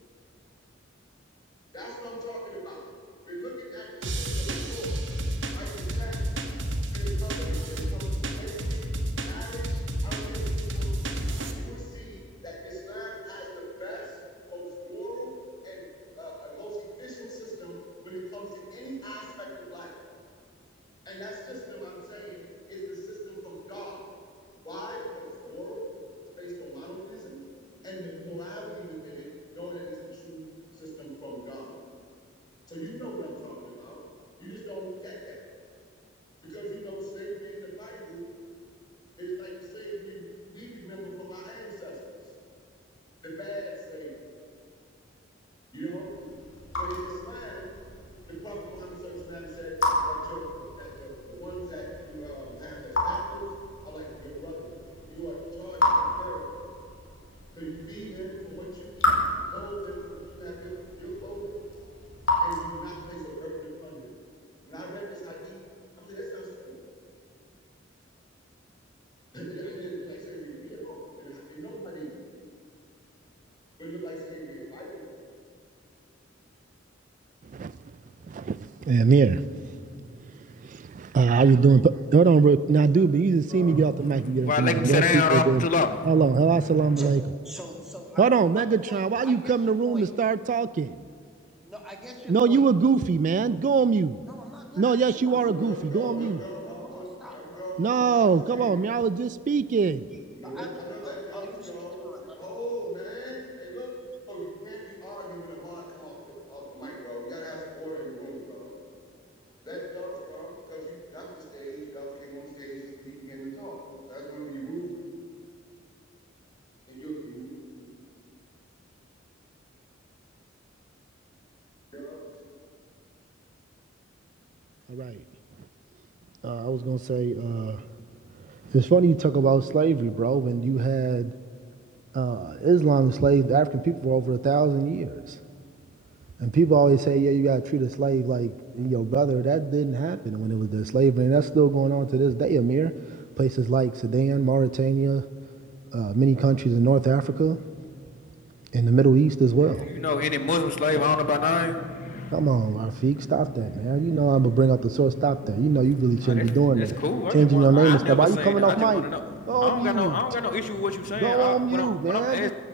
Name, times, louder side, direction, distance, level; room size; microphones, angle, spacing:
voice 1, 1.7-2.8 3.3-4.9 5.5-6.5 6.9-8.9 9.2-11.2 11.5-13.5 13.8-14.2 14.5-15.3 15.6-15.8 16.2-17.8 18.0-19.9 21.0-22.4 22.7-24.0 24.6-25.8 26.4-27.4 27.8-29.3 29.5-30.4 30.7-31.7 32.7-34.0 34.4-35.4 36.5-38.2 39.2-42.0 42.2-42.3 43.2-44.3 45.7-46.1 46.8-47.7 48.3-49.7 50.0-53.5 53.8-56.6 57.6-59.1 59.5-60.7 61.0-61.6 62.4-64.1 64.7-65.6 66.0-66.7 69.3-72.1 73.8-75.2 82.9-83.0 83.5-83.8 94.7-94.9 95.3-98.7 100.4-102.1 102.3-103.9 104.3-108.7 109.6-113.8 114.1-114.9 116.9-117.9 121.9-122.2, right 1 dB, 20° left, 4.7 m, -40 dB
sound 1, 4.0-11.5, right 1 dB, 70° right, 1.7 m, -30 dB
Raindrop / Drip, 46.0-63.2, left 1 dB, 85° left, 4.2 m, -32 dB
voice 2, 78.3-79.4 80.6-85.7 86.0-87.2 88.2-91.0 92.3-94.2 94.8-96.4 97.8-100.1 124.9-125.2 126.4-127.8 128.5-131.3 132.1-135.4 136.4-145.3 145.9-147.6 148.7-149.9 152.3-157.0 157.3-159.1 159.5-160.2 161.2-162.5, right 5 dB, 40° right, 0.3 m, -22 dB
voice 3, 84.4-86.1 86.9-87.0 150.0-152.7 153.9-154.1 155.8-159.2 159.5-162.5, left 4 dB, 45° left, 0.7 m, -27 dB
voice 4, 87.4-90.1 91.6-92.9 94.3-95.7 96.8-97.7 100.4-100.7 101.0-102.6, equal, ahead, 2.2 m, -44 dB
16.0 x 10.5 x 8.1 m
head